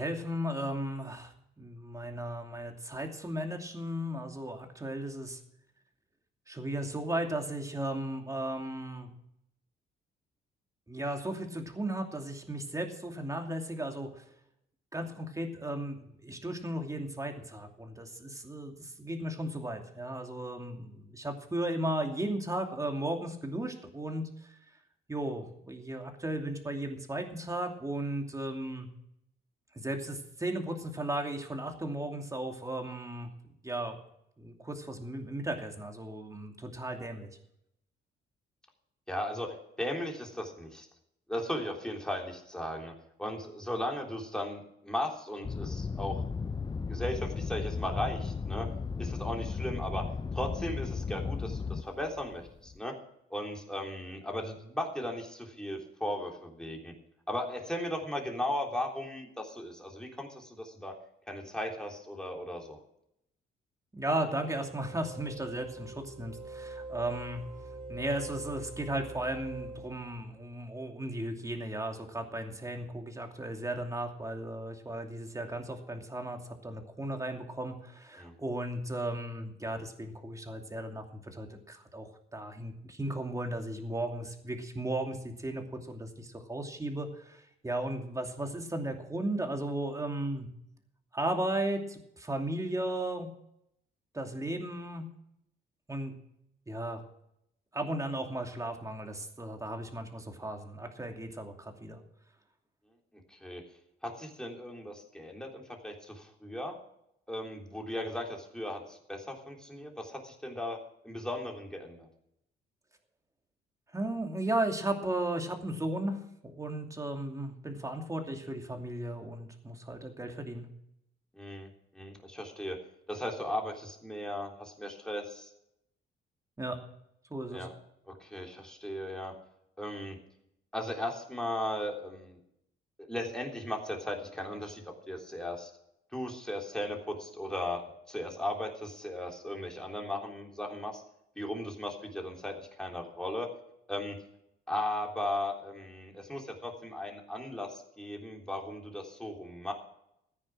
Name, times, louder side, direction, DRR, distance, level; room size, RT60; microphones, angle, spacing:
voice 1, 0.0-5.4 6.5-9.1 10.9-14.2 14.9-24.6 25.1-28.9 29.7-33.3 33.6-34.0 34.4-37.3 63.9-67.4 67.9-90.5 91.1-93.3 94.1-95.1 95.9-96.1 96.7-97.0 97.7-102.0 113.9-120.7 126.6-126.8 127.3-127.7, right 1 dB, 15° right, 3 dB, 2.7 m, -35 dB
voice 2, 39.1-40.9 41.3-42.9 43.2-46.2 46.9-48.7 49.0-50.1 50.3-52.9 53.3-56.9 57.3-60.9 61.3-62.8 78.2-78.4 103.3-103.6 104.0-106.8 107.3-110.8 111.0-112.1 121.3-122.8 123.1-125.5 127.5-127.7 128.1-129.3 129.8-130.2 130.7-132.4 133.1-135.7 136.1-137.8 138.1-141.0 141.4-143.5 143.9-144.2 144.7-149.7, left 1 dB, 5° left, 0 dB, 3.5 m, -37 dB
sound 1, 45.4-52.8, left 5 dB, 20° left, 0.4 m, -35 dB
Church organ, 64.2-70.4, right 2 dB, 40° right, 4.3 m, -44 dB
14.0 x 10.0 x 6.2 m, 0.77 s
cardioid pair, 90°, 20 cm